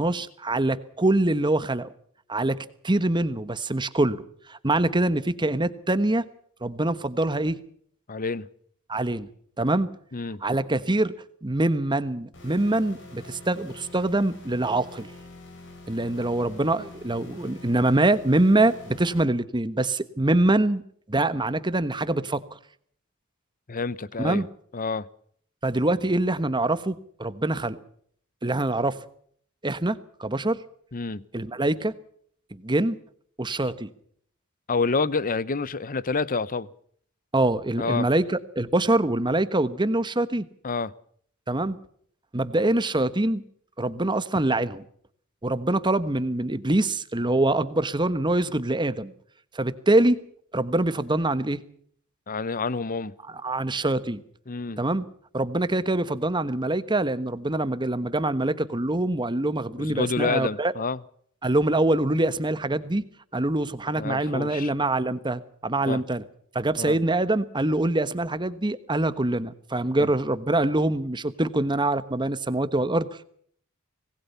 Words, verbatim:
على كل اللي هو خلقه، على كتير منه بس مش كله. معنى كده ان في كائنات تانية ربنا مفضلها ايه علينا علينا تمام. مم. على كثير ممن ممن بتستخدم للعاقل، لان لو ربنا لو انما ما مما بتشمل الاثنين، بس ممن ده معناه كده ان حاجه بتفكر. فهمتك. ايوه اه فدلوقتي ايه اللي احنا نعرفه ربنا خلقه؟ اللي احنا نعرفه احنا كبشر، مم. الملائكه، الجن والشياطين، او اللي هو الجن يعني الجن وش... احنا ثلاثه يعتبر. اه الملائكه، البشر والملائكه والجن والشياطين. اه تمام. مبدئيا الشياطين ربنا اصلا لعنهم، وربنا طلب من من ابليس اللي هو اكبر شيطان ان هو يسجد لادم، فبالتالي ربنا بيفضلنا عن الايه عن عنهم هم عن الشياطين. مم. تمام. ربنا كده كده بيفضلنا عن الملائكه، لان ربنا لما لما جمع الملائكه كلهم وقال لهم اخبروني باسماء هؤلاء، اه قال لهم الاول قولوا لي اسماء الحاجات دي، قالوا له سبحانك ما علم لنا الا ما علمتها ما علمتنا. فجاب سيدنا ادم قال له قول لي اسماء الحاجات دي، قالها كلنا. فقام جه ربنا قال لهم مش قلت لكم ان انا اعرف ما بين السماوات والارض؟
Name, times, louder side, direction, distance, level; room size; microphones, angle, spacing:
voice 1, 0.0-1.9 2.3-2.6 2.8-4.2 4.5-6.2 6.6-7.6 8.9-9.3 9.6-9.9 10.4-11.1 11.4-15.1 15.9-20.8 21.1-22.4 24.2-24.5 25.6-27.8 28.4-29.0 29.6-30.6 31.3-31.9 32.5-33.0 33.4-33.9 37.3-40.5 41.5-41.8 42.3-43.4 43.8-44.8 45.4-49.1 49.5-50.2 50.5-51.6 53.4-54.2 54.8-55.0 55.3-60.7 61.4-63.0 63.3-66.2 66.5-73.2, right 2 dB, 20° right, 1.2 m, -24 dB
voice 2, 8.1-8.5 10.1-10.4 23.7-24.4 24.7-25.1 30.9-31.2 34.7-36.7 37.8-38.1 40.6-40.9 52.3-53.1 54.5-54.8 59.8-61.0 64.0-64.7 65.9-66.0 66.8-67.0 70.0-70.1, left 4 dB, 40° left, 0.8 m, -28 dB
sound 1, 12.3-19.2, left 2 dB, 60° left, 7.6 m, -45 dB
25.5 x 19.0 x 5.7 m
head